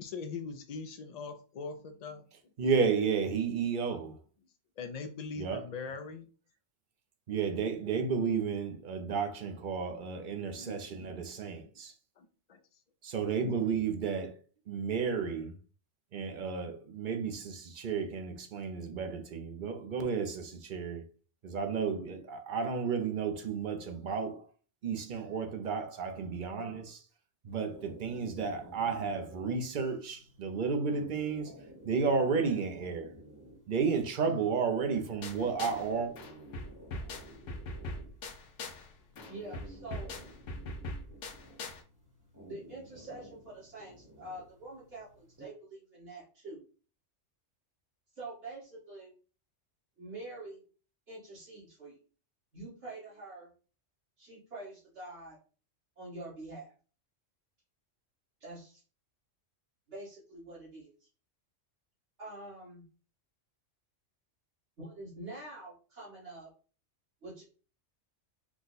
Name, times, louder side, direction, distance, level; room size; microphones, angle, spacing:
voice 1, 0.0-2.2 4.8-6.3 10.6-10.7 11.4-11.5 12.2-12.6 13.4-13.5, left 4 dB, 65° left, 0.4 m, -41 dB
voice 2, 2.6-4.2 5.4-5.6 7.3-11.9 13.0-14.3 14.7-15.5 16.1-21.1 21.4-24.4 24.8-27.0 27.4-31.5 31.8-33.1 33.7-36.1, right 5 dB, 50° right, 0.7 m, -32 dB
voice 3, 26.5-26.9 39.3-40.1 42.4-46.6 48.2-49.1 50.0-50.6 51.1-52.0 52.5-53.5 54.2-55.4 56.0-56.7 58.4-58.8 59.9-60.9 62.2-62.8 64.8-66.5 67.2-67.4, right 2 dB, 70° right, 2.1 m, -46 dB
sound 1, 27.5-45.5, right 1 dB, 15° right, 0.9 m, -53 dB
sound 2, 35.2-35.9 36.2-38.9 39.2-41.8, left 2 dB, 90° left, 1.1 m, -41 dB
4.7 x 2.2 x 4.0 m
omnidirectional pair, 1.3 m